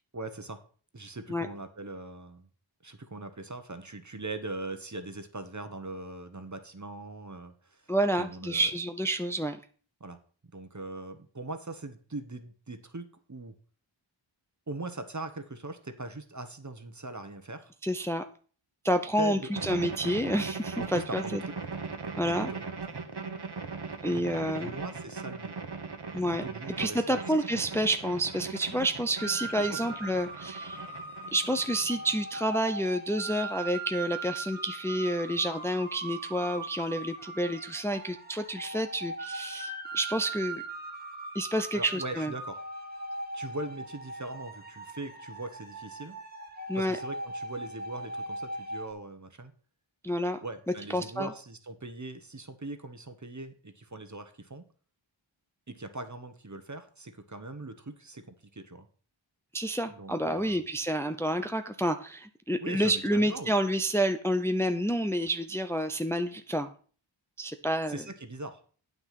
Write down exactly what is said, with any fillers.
Ouais, c'est ça. Je sais plus comment Ouais. on l'appelle, heu, je sais plus comment on appelait ça. Enfin, tu tu l'aides, heu, s'il y a des espaces verts dans le dans le bâtiment, heu, enfin Voilà, dans de ce le genre de choses, ouais. voilà. Donc, heu, pour moi, ça, c'est des des des trucs où au moins ça te sert à quelque chose. Tu es pas juste assis dans une salle à rien faire. C'est ça. Tu apprends en Tu plus un métier, En enfin, plus, tu tu vois, apprends un c'est truc. voilà et heu, Pour moi, c'est ça le but. mouais Donc et puis ça juste t'apprend le assis. respect, je pense, parce que tu vois, je pense que si, par C'est ça. exemple, heu, je pense que si tu travailles, heu, deux heures avec, heu, la personne qui fait, heu, les jardins ou qui nettoie ou qui enlève les poubelles et tout ça et que toi tu le fais, tu je pense qu'il se passe quelque Alors chose ouais, je quand suis même. d'accord. Tu vois le métier différemment vu que tu le fais et que tu vois que c'est difficile. Parce que Ouais, c'est vrai que quand tu vois les éboueurs, les trucs comme ça, tu te dis: «Oh ouais, machin». voilà, Ouais, bah, enfin tu y les penses pas. éboueurs s'ils sont payés s'ils sont payés comme ils sont payés et qu'ils font les horaires qu'ils font et qu'il y a pas grand monde qui veut le faire, c'est que quand même le truc, c'est compliqué, tu vois? C'est ça. Ah Donc bah, oui et heu, puis c'est un peu ingrat q enfin, le oui, le c'est un métier le ingrat, métier oui. en lui seul en lui-même non, mais je veux dire, heu, c'est mal vu, enfin, c'est pas, C'est heu ça qui est bizarre.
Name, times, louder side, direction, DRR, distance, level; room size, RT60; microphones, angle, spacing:
voice 1, 0.1-0.6 0.9-2.5 2.8-7.9 8.2-8.6 10.0-10.2 10.5-13.5 14.7-17.7 19.2-19.5 20.7-21.5 22.2-22.7 24.1-24.3 24.5-25.6 26.3-27.2 27.5-27.7 29.6-29.9 41.7-42.6 43.3-46.2 46.7-49.5 50.4-54.6 55.7-58.9 59.9-60.6 62.6-63.5 67.9-68.6, right 2 dB, 35° right, 9 dB, 1.3 m, -40 dB
voice 2, 7.9-9.6 17.8-18.2 18.8-21.4 22.2-22.5 24.0-24.7 26.1-26.4 26.8-30.8 31.3-40.6 41.3-42.3 46.7-47.0 50.0-50.4 50.9-51.3 59.5-66.7 67.4-68.0, right 1 dB, 5° left, 8 dB, 0.6 m, -29 dB
sound 1, 19.5-32.3, right 4 dB, 55° right, 1.3 m, -39 dB
sound 2, 29.2-48.9, right 2 dB, 20° right, 1.9 m, -40 dB
9.1 x 6.0 x 5.8 m, 0.41 s
wide cardioid pair, 45°, 48 cm